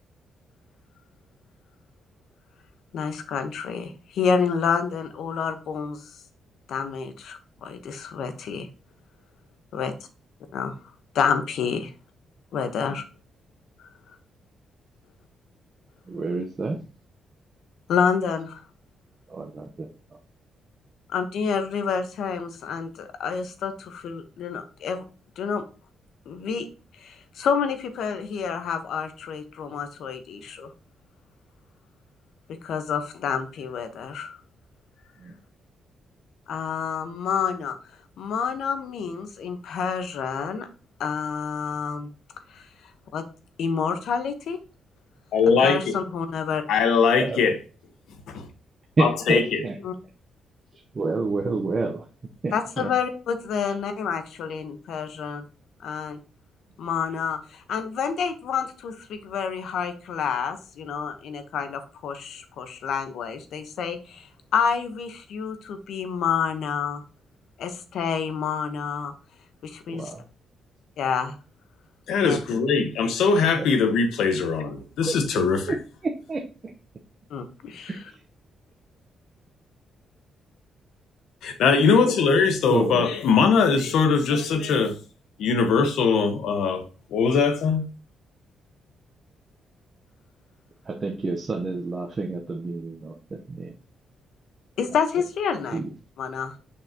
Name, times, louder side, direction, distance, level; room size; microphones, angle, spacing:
voice 1, 2.9-6.2 6.7-8.7 9.7-9.9 10.5-10.7 11.1-11.9 12.5-13.0 13.8-13.9 17.9-18.6 21.1-25.0 25.4-25.7 26.3-26.7 27.0-30.7 32.6-34.4 36.5-37.8 38.2-40.7 41.0-42.1 42.5-42.7 43.1-43.2 43.6-44.6 45.6-46.6 49.8-49.9 52.5-55.4 55.8-56.2 56.8-67.0 67.6-69.1 69.6-70.1 71.0-71.3 72.2-72.4 77.3-77.9 94.8-95.8 96.2-96.5, left 6 dB, 65° left, 1.1 m, -28 dB
voice 2, 16.1-16.8 19.3-19.9 35.2-35.3 47.2-47.4 49.0-49.8 50.9-52.0 52.4-52.9 53.6-53.7 69.9-70.2 73.6-73.7 74.3-74.4 75.1-75.2 75.7-75.8 76.0-76.4 77.9-78.2 82.7-83.1 90.8-93.7 95.7-95.9, right 3 dB, 25° right, 0.9 m, -28 dB
voice 3, 45.3-46.0 46.7-47.6 48.3-48.5 49.0-49.6 72.1-75.6 81.4-85.0 85.4-86.8 87.1-87.9, left 5 dB, 85° left, 1.3 m, -21 dB
6.6 x 5.8 x 2.9 m
cardioid pair, 175°, 0 cm